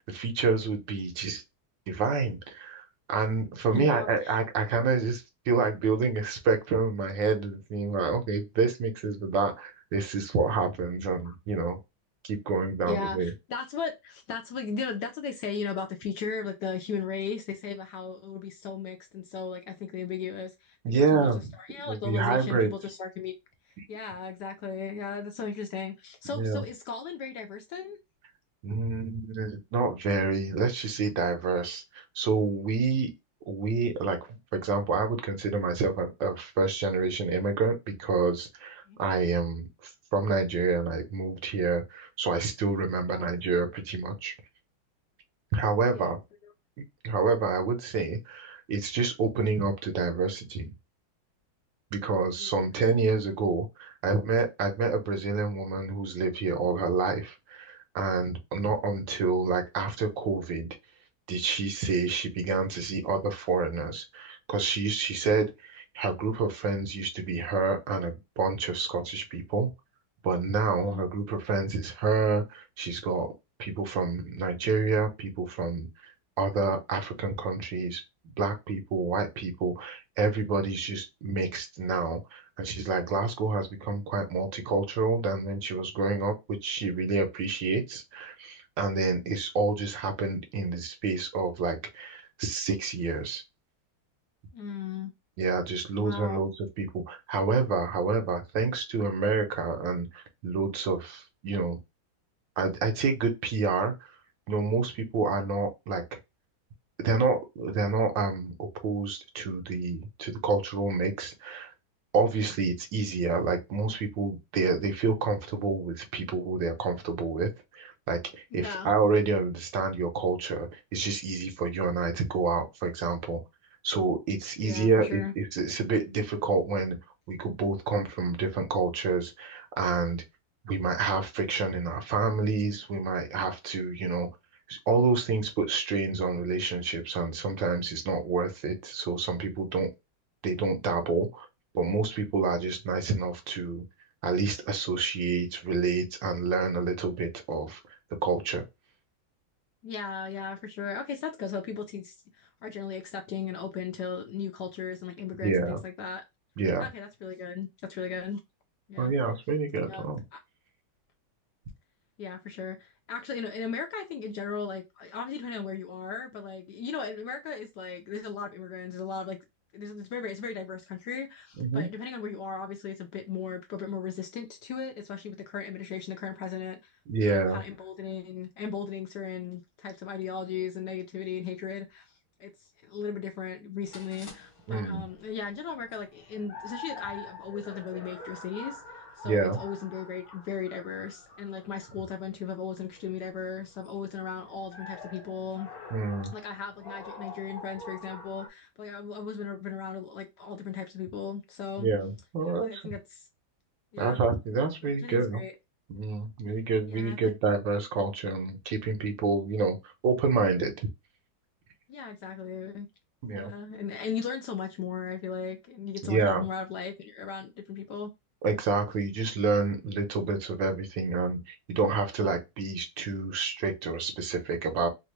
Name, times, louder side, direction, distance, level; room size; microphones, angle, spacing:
voice 1, 0.0-1.4 1.9-11.8 12.2-13.3 20.8-21.5 21.9-22.7 23.8-23.9 26.3-26.6 28.6-33.1 33.5-39.7 40.1-44.3 45.5-46.2 47.0-50.7 51.9-60.7 61.3-69.7 70.2-73.3 73.6-76.1 76.4-78.0 78.4-93.4 95.4-96.5 96.8-101.8 102.6-103.9 104.5-106.2 107.0-111.7 112.1-123.4 123.8-127.0 127.3-130.2 130.6-134.3 134.7-139.9 140.4-141.5 141.7-143.8 144.2-147.8 148.2-148.6 155.4-155.8 156.6-156.9 159.0-160.2 171.6-171.9 177.1-177.6 184.7-185.0 189.2-189.6 195.9-196.3 201.8-202.9 204.0-205.4 205.9-209.8 210.0-210.9 213.2-213.5 216.0-216.5 218.4-224.9, right 4 dB, 75° right, 1.4 m, -28 dB
voice 2, 3.7-4.4 11.2-11.3 12.9-23.3 23.6-28.0 38.9-39.0 43.1-43.3 45.9-46.1 52.4-52.7 70.8-71.0 94.5-95.1 96.0-96.4 118.5-118.9 124.6-125.3 149.8-156.2 156.8-158.4 158.9-159.1 159.8-160.4 162.2-169.4 169.7-176.9 177.3-195.7 196.3-201.9 202.5-203.3 203.9-204.2 204.9-205.5 206.9-207.3 211.9-212.9 213.3-218.1, left 6 dB, 75° left, 1.0 m, -37 dB
sound 1, 183.9-198.5, left 4 dB, 55° left, 1.4 m, -46 dB
3.4 x 2.4 x 3.0 m
omnidirectional pair, 2.2 m